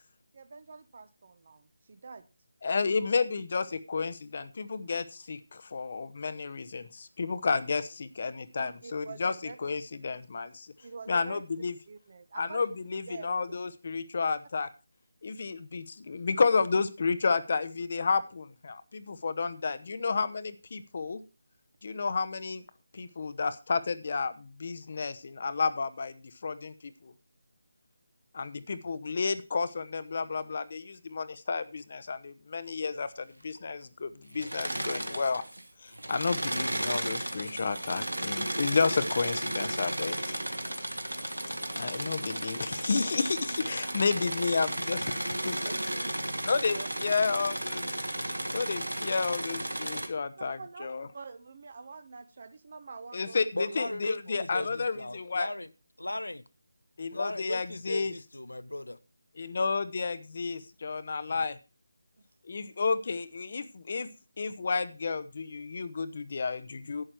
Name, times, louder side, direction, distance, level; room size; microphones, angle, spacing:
voice 1, 0.3-2.2 8.5-9.6 10.8-11.4 11.9-12.7 13.1-13.6 42.3-42.5 43.0-44.0 45.6-46.2 46.7-46.9 50.4-50.9 51.1-53.9 54.3-54.7, right 4 dB, 45° right, 1.1 m, -46 dB
voice 2, 2.6-10.7 11.1-11.8 12.3-14.7 15.2-21.2 21.8-22.6 22.9-27.1 28.3-35.4 35.8-40.4 41.7-45.7 46.4-47.9 48.5-51.1 53.1-55.5 57.0-58.1 59.4-61.6 62.4-64.1 64.4-67.0, left 4 dB, 45° left, 0.9 m, -31 dB
Engine / Mechanisms, 34.3-35.6 35.9-50.1, right 1 dB, 85° right, 1.6 m, -34 dB
voice 3, 53.5-55.7 56.0-56.4 57.1-59.0 61.3-61.4, left 1 dB, 80° left, 0.7 m, -36 dB
11.5 x 8.8 x 4.5 m
figure-of-eight pair, 160°, 0 cm